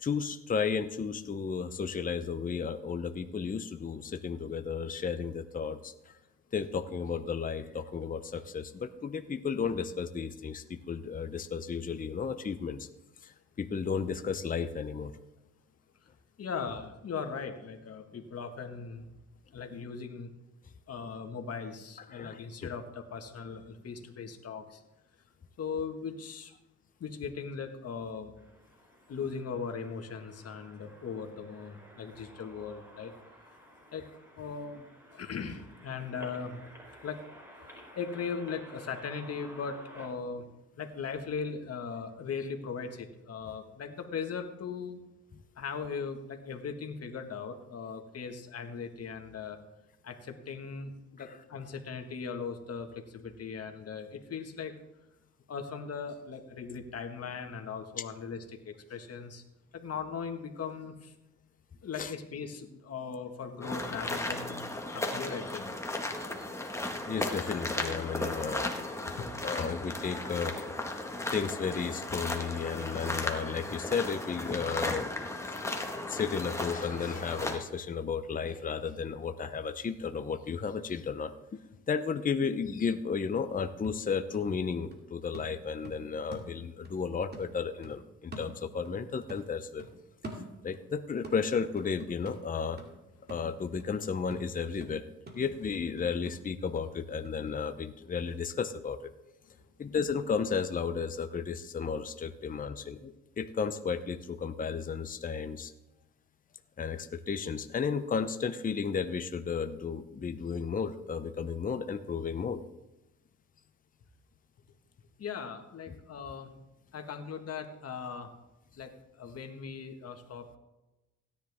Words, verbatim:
choose try and choose to socialize the way our older people used to do, sitting together, sharing their thoughts. They're talking about the life, talking about success. But today people don't discuss these things. People uh, discuss usually, you know, achievements. People don't discuss life anymore. Yeah, you are right. Like uh, people often like using uh, mobiles uh, like instead of the personal face-to-face talks. So which which getting like uh, losing our emotions and over the uh, like digital world, right? Like um, and uh, like I crave like a certainty, but uh, like life rarely, uh, rarely provides it. Uh, like the pressure to have uh, like everything figured out uh, creates anxiety, and uh, accepting the uncertainty allows the flexibility, and uh, it feels like uh, from the like rigid timeline and also unrealistic expressions. Like not knowing becomes like a space uh, for growth rather than anxiety. Yes, definitely. I mean, uh, uh, if we take uh, things very slowly, and then, uh, like you said, if we uh, sit in a group and then have a discussion about life rather than what I have achieved or not, what you have achieved or not, that would give you give uh, you know a true uh, true meaning to the life, and then uh, we'll do a lot better in in terms of our mental health as well. Right, the pr- pressure today, you know, uh, uh, to become someone is everywhere. Yet we rarely speak about it, and then uh, we rarely discuss about it. It doesn't comes as loud as a criticism or strict demands. You know, it comes quietly through comparisons, times, and expectations, and in constant feeling that we should uh, do be doing more, uh, becoming more, and proving more. Yeah, like uh, I conclude that uh, like uh, when we uh, stop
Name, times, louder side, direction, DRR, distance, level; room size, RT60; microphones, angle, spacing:
voice 1, 0.0-6.1 6.5-12.9 13.2-15.1 22.1-22.7 51.2-51.3 62.0-62.1 67.1-68.8 69.4-70.6 71.3-75.2 75.6-75.8 76.1-89.9 90.6-92.8 93.3-95.0 95.3-99.1 99.8-105.7 106.8-112.6 115.9-116.0, left 6 dB, 30° left, 8 dB, 0.8 m, -33 dB
voice 2, 16.4-19.1 19.5-20.3 20.9-24.8 25.6-26.5 27.0-28.3 29.1-33.1 33.9-34.0 34.3-34.8 35.1-36.6 37.0-37.2 37.9-45.0 45.5-49.6 50.0-54.7 55.5-59.4 59.7-61.1 61.8-64.7 64.9-65.7 69.2-69.3 115.2-116.5 116.9-118.3 118.7-118.9 119.2-120.6, left 6 dB, 55° left, 5 dB, 1.8 m, -39 dB
sound 1, 28.4-40.1, equal, 10° right, 4.0 m, -53 dB
sound 2, 63.6-77.6, left 2 dB, 10° left, 1.6 m, -35 dB
Guitar Slap, 83.8-87.0 87.3-89.0 89.3-90.9 91.2-96.9 97.2-97.3, right 1 dB, 35° right, 2.5 m, -47 dB
16.5 x 10.5 x 3.6 m, 0.98 s
cardioid pair, 90°, 30 cm